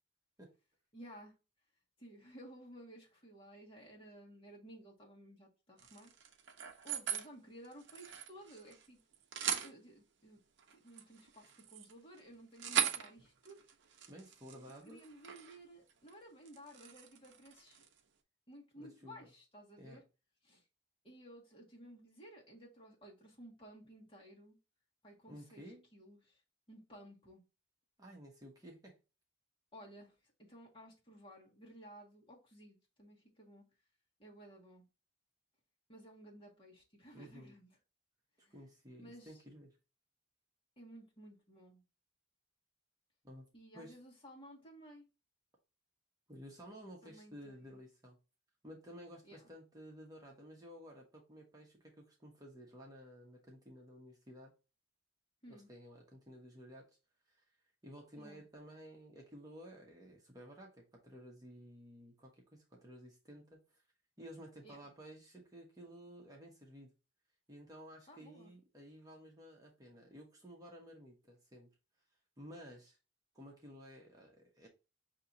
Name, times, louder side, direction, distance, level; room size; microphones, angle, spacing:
voice 1, 0.9-1.4 2.0-6.1 6.8-9.0 9.3-10.4 10.7-13.6 14.7-17.8 18.5-20.0 20.4-20.6 21.0-24.6 25.0-26.4 26.7-27.4 29.7-33.7 34.2-34.9 35.9-37.7 38.4-38.5 39.0-39.4 40.8-41.8 43.5-45.0 47.0-47.8 49.2-49.4 55.4-55.7 58.2-58.4 64.6-64.8 68.1-68.5, equal, 25° left, 1.8 m, -56 dB
sound 1, 5.8-7.3 7.6-8.9 9.1-9.7 10.6-15.6 15.9-16.1 16.5-18.0, right 8 dB, 65° right, 0.8 m, -40 dB
voice 2, 14.1-15.0 18.8-19.2 19.8-20.0 25.3-25.8 28.0-29.0 37.1-37.6 38.5-39.8 43.2-43.5 43.7-44.0 46.3-48.2 48.6-54.5 55.5-56.9 57.3-57.4 57.8-63.8 64.2-66.9 67.5-71.7 72.4-73.0 73.3-74.7, equal, 20° right, 1.2 m, -54 dB
6.5 x 3.0 x 2.6 m
head